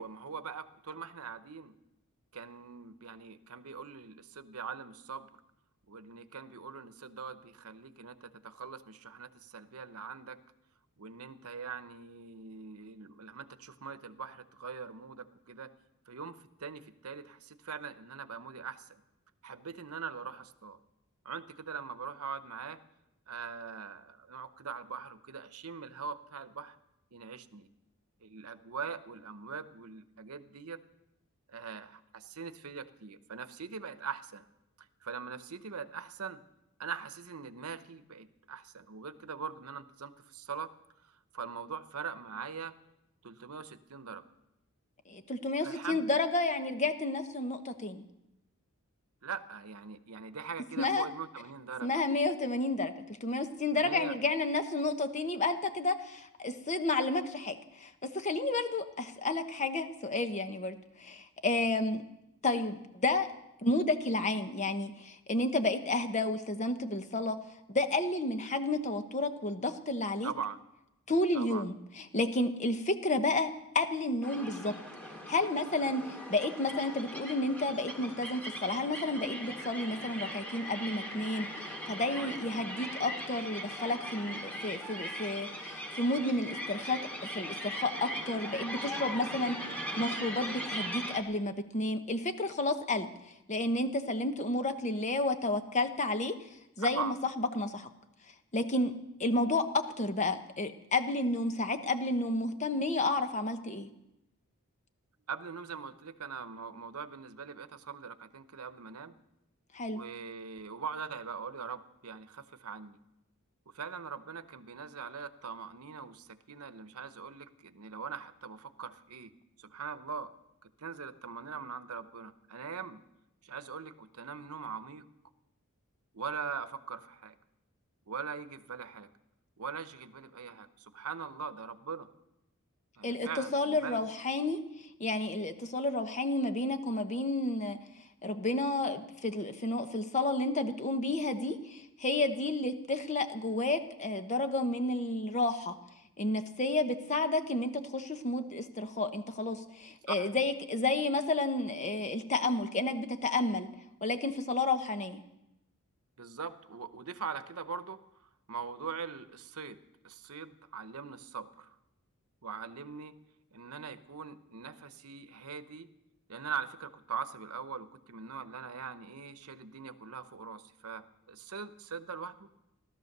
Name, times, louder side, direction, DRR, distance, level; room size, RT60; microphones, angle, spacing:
voice 1, 0.0-1.7 2.3-5.3 5.9-10.4 11.0-15.7 16.1-19.0 19.4-20.8 21.2-22.8 23.3-26.8 27.1-27.7 28.2-30.8 31.5-34.4 35.0-36.4 36.8-40.7 41.0-42.7 43.2-44.2 45.6-46.1 49.2-52.0 53.7-54.2 70.2-70.6 71.3-71.6 82.1-82.5 96.8-97.2 105.3-109.2 109.9-113.0 113.7-119.3 119.6-120.3 120.6-123.0 123.4-125.1 126.1-127.3 128.1-129.1 129.6-132.1 133.0-134.0 150.1-150.4 156.2-159.8 160.0-161.8 162.4-163.2 163.5-165.9 166.3-172.5, right 6 dB, 80° right, 12 dB, 0.9 m, -42 dB
voice 2, 45.1-48.0 50.8-51.1 51.8-52.9 53.2-62.0 62.4-63.3 63.6-67.4 67.7-70.3 71.1-74.7 75.3-87.0 87.3-93.1 93.5-96.3 96.8-97.9 98.5-98.9 99.2-103.9 109.7-110.0 133.0-134.6 135.0-137.8 138.2-145.7 146.2-153.7 154.0-155.2, left 2 dB, 30° left, 8 dB, 1.1 m, -31 dB
sound 1, 74.2-91.2, equal, 5° left, 2.4 m, -40 dB
16.5 x 12.5 x 6.7 m, 0.88 s
head